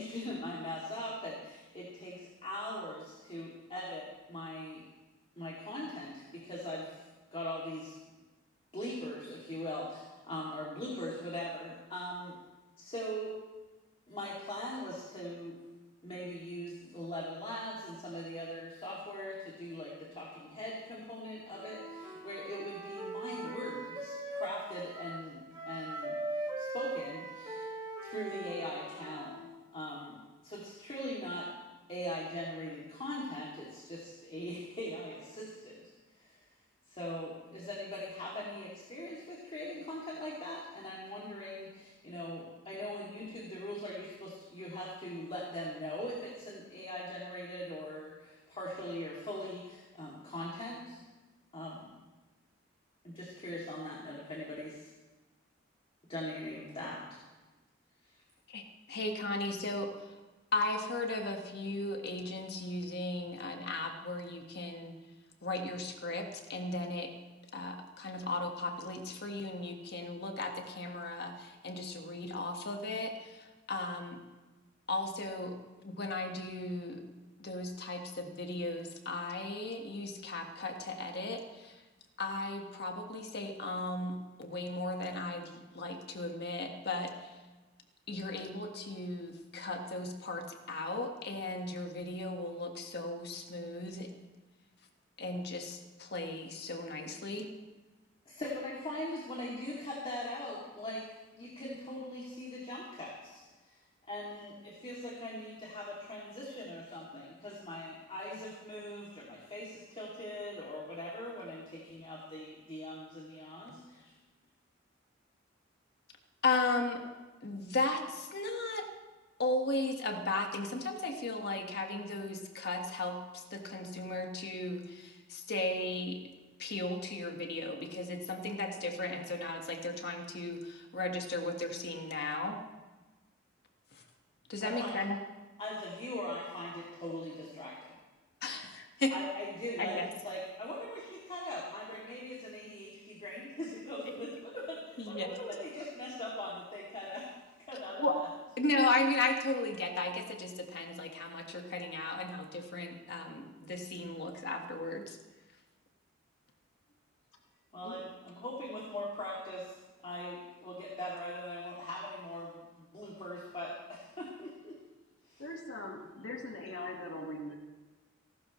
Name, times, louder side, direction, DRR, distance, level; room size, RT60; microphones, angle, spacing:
voice 1, 0.0-4.8 5.4-7.0 7.3-8.0 8.7-12.4 12.8-13.4 14.1-15.6 16.0-26.2 26.6-27.7 28.0-29.5 29.7-31.5 31.9-36.4 36.9-51.0 51.5-51.9 53.0-54.9 56.1-57.2 58.0-58.2 98.3-101.0 101.3-103.8 104.1-114.1 134.6-135.0 135.6-138.0 139.1-139.9 140.2-147.3 147.7-148.2 157.7-159.8 160.0-164.8 165.2-165.4, left 1 dB, 30° left, -4 dB, 2.8 m, -41 dB
Wind instrument woodwind instrument, 21.5-25.2 25.5-29.5, right 1 dB, 25° right, 2.7 m, -41 dB
voice 2, 58.5-60.1 60.5-65.0 65.4-67.1 67.5-74.2 74.9-75.6 75.8-77.0 77.4-81.8 82.2-87.4 88.1-94.1 95.2-97.5 107.1-107.2 116.4-117.0 117.4-118.9 119.4-126.2 126.6-132.6 133.9-134.0 134.5-135.2 138.4-139.1 139.8-140.1 145.0-145.3 148.0-148.2 148.6-155.2, left 2 dB, 60° left, 4 dB, 1.7 m, -36 dB
voice 3, 165.4-167.6, left 2 dB, 90° left, 0 dB, 2.0 m, -42 dB
30.0 x 12.5 x 3.2 m, 1.2 s
head